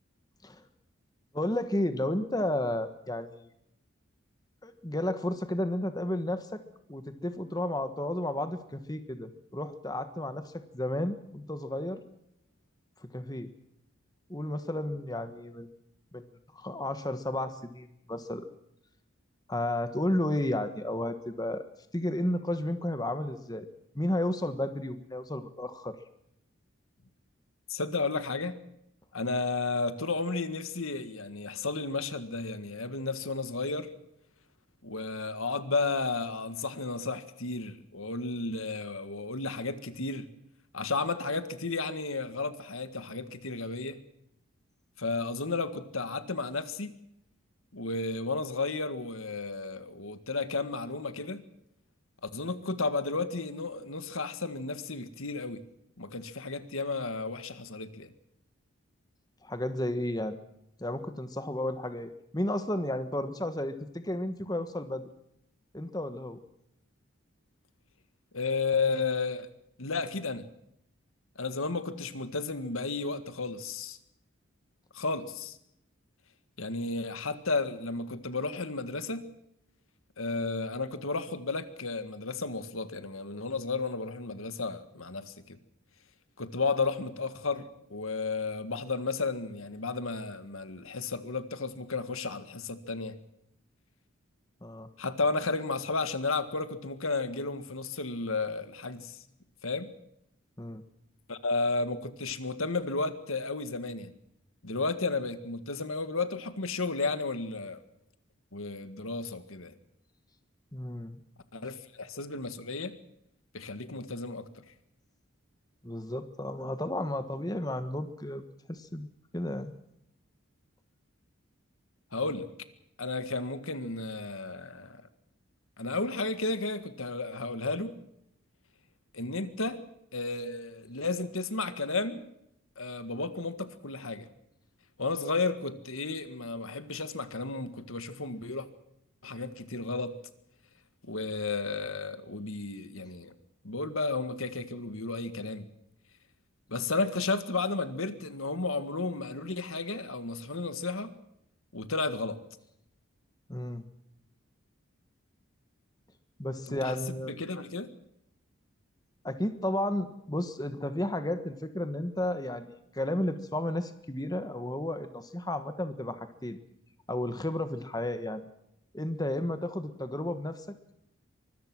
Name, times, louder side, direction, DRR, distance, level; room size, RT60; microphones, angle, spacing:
voice 1, 1.3-3.5 4.6-6.6 6.9-12.0 13.1-13.5 14.3-15.7 16.1-16.2 16.5-18.5 19.5-21.6 21.9-23.7 23.9-25.9 59.4-60.4 60.8-65.0 65.7-66.4 94.6-94.9 100.6-100.8 110.7-111.2 115.8-118.4 118.7-119.1 119.3-119.7 153.5-153.8 156.4-157.3 159.2-166.6 167.1-168.5 168.9-170.8, left 1 dB, 20° left, 9 dB, 1.4 m, -32 dB
voice 2, 27.7-28.6 29.1-33.9 34.8-40.3 40.7-44.0 45.0-47.0 47.7-51.4 52.2-55.6 56.0-58.1 68.3-69.5 69.8-70.5 71.4-74.0 74.9-75.6 76.6-79.3 80.2-85.6 86.4-93.2 95.0-99.2 99.6-99.9 101.3-104.1 104.6-107.8 108.5-109.7 111.5-113.0 113.5-114.6 122.1-122.5 123.0-125.0 125.8-127.9 129.1-129.8 130.1-132.2 132.8-134.3 135.0-138.7 139.2-140.2 141.0-143.3 143.6-145.7 146.7-151.1 151.7-152.4 156.7-157.0 157.3-157.9, left 3 dB, 80° left, 11 dB, 1.8 m, -33 dB
24.5 x 21.5 x 6.2 m, 0.77 s
head